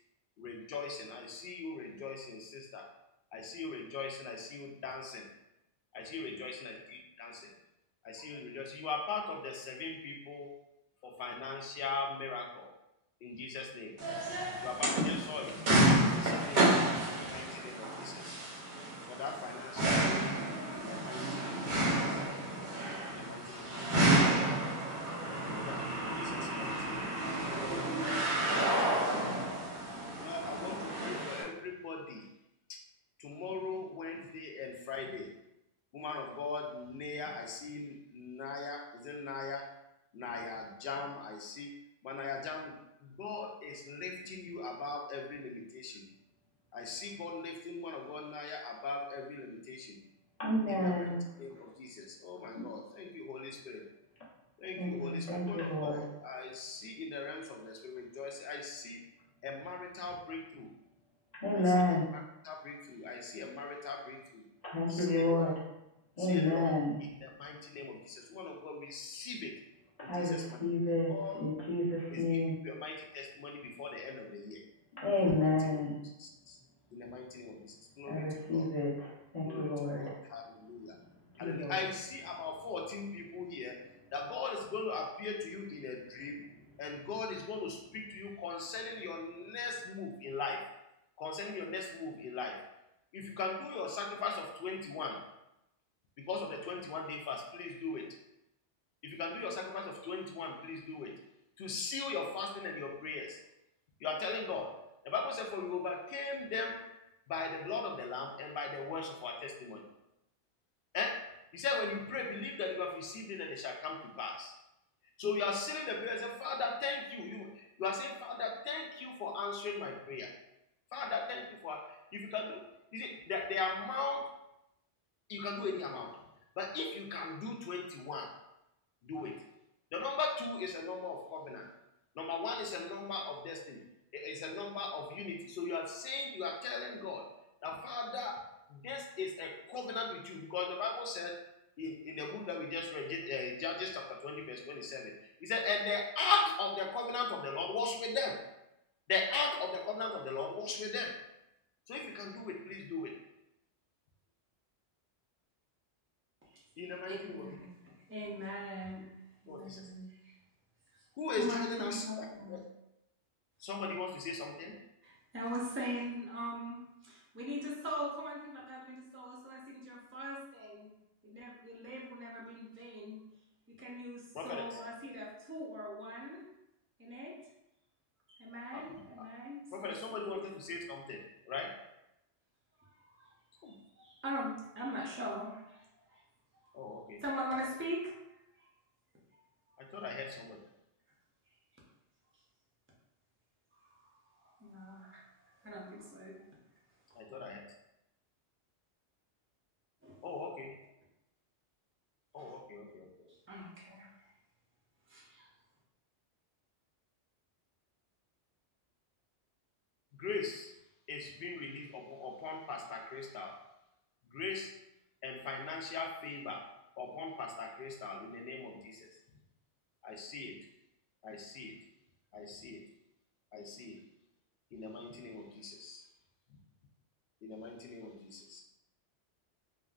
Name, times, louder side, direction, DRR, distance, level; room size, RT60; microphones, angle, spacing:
voice 1, 0.4-2.9 3.3-5.2 5.9-7.5 8.0-10.5 11.0-12.7 13.2-13.9 14.6-18.4 19.1-22.2 23.0-24.7 25.4-27.1 28.4-29.3 30.2-32.3 32.7-32.8 33.2-35.3 35.9-39.7 40.1-41.7 42.0-46.0 46.7-50.0 50.7-53.8 54.6-59.0 59.4-60.7 61.5-64.4 64.9-65.6 66.2-66.8 67.1-69.5 70.0-71.4 72.1-74.6 75.1-75.8 76.2-76.6 76.9-78.7 79.4-81.0 81.4-83.8 84.1-86.4 86.8-90.6 91.2-92.6 93.1-95.2 96.2-98.1 99.0-101.1 101.6-103.4 104.0-104.7 105.0-109.8 110.9-111.2 111.5-114.6 115.2-120.3 120.9-122.6 122.9-124.3 125.3-126.1 126.6-128.3 129.0-129.4 129.9-131.7 132.1-133.8 134.1-137.3 137.6-138.4 138.7-141.4 141.8-148.4 149.1-151.1 151.9-153.1 156.8-157.6 159.5-159.9 161.2-162.6 163.6-164.8 174.3-174.8 178.7-178.8 179.7-181.7 183.6-183.7 186.7-187.2 189.8-190.6 197.4-197.6 200.2-200.7 202.3-203.3 210.1-210.7 211.1-213.6 214.3-214.7 215.2-216.6 217.0-219.1 220.0-220.6 221.2-221.8 222.3-222.8 223.5-224.0 224.7-226.0 227.4-228.6, left 4 dB, 60° left, 1 dB, 0.6 m, -39 dB
sound 1, 14.0-31.4, right 1 dB, 50° right, 0.7 m, -31 dB
voice 2, 50.4-51.1 54.8-56.0 61.4-62.1 64.7-65.5 66.2-67.0 70.0-71.1 71.4-72.5 75.0-76.0 78.1-80.1 81.4-81.8, left 2 dB, 35° left, -6 dB, 0.9 m, -31 dB
voice 3, 157.1-159.1 159.4-160.3 160.9-161.0 161.4-162.6 165.0-170.9 171.2-173.2 173.7-176.4 177.0-177.3 178.3-180.4 182.8-183.3 183.6-185.8 186.1-186.2 187.2-188.7 193.8-193.9 194.4-195.2 195.6-196.4 200.0-200.1 202.4-202.6 203.3-204.1 205.1-205.5, equal, 20° right, -4 dB, 0.4 m, -42 dB
3.5 x 2.1 x 2.3 m, 0.86 s
omnidirectional pair, 1.2 m